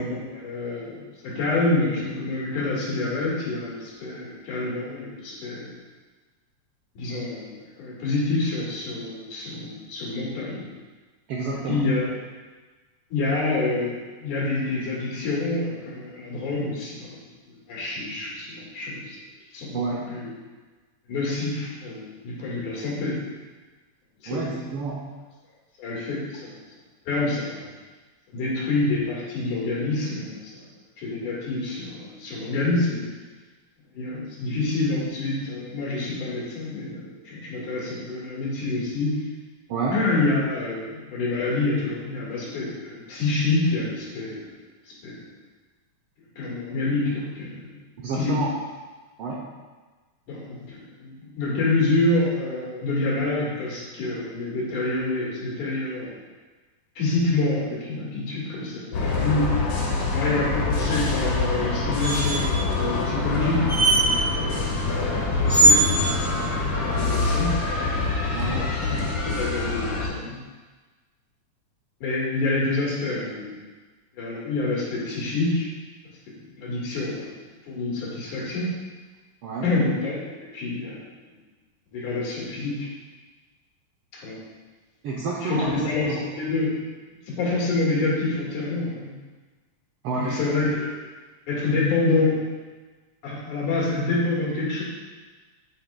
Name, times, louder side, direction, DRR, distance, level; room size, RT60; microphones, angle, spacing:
voice 1, 0.0-5.8 6.9-10.6 11.7-12.1 13.1-17.2 17.5-19.2 19.5-19.8 20.1-20.3 21.1-23.1 24.2-24.5 25.8-26.6 27.1-27.7 28.3-30.7 31.0-33.0 33.9-39.1 39.9-44.5 44.9-45.3 46.4-47.8 48.2-48.4 50.3-56.2 57.0-59.5 60.1-64.5 65.2-66.5 67.0-67.5 68.9-70.4 72.0-73.5 74.2-75.7 76.3-77.3 77.7-78.7 79.6-80.2 80.5-81.0 81.9-82.9 84.2-84.4 85.4-86.7 87.3-89.1 90.1-90.9 91.5-92.4 93.2-94.8, left 2 dB, 80° left, -5 dB, 3.3 m, -27 dB
voice 2, 11.3-11.9 19.7-20.1 24.3-25.2 39.7-40.0 48.0-48.5 49.2-49.5 68.3-68.7 79.4-79.7 85.0-86.2 90.0-90.4, right 3 dB, 85° right, -3 dB, 1.2 m, -29 dB
sound 1, 58.9-70.1, left 3 dB, 55° left, 1.5 m, -25 dB
sound 2, 62.0-62.5 63.7-64.0 65.5-66.0, right 2 dB, 50° right, 2.9 m, -19 dB
8.0 x 7.7 x 2.2 m, 1.3 s
omnidirectional pair, 3.5 m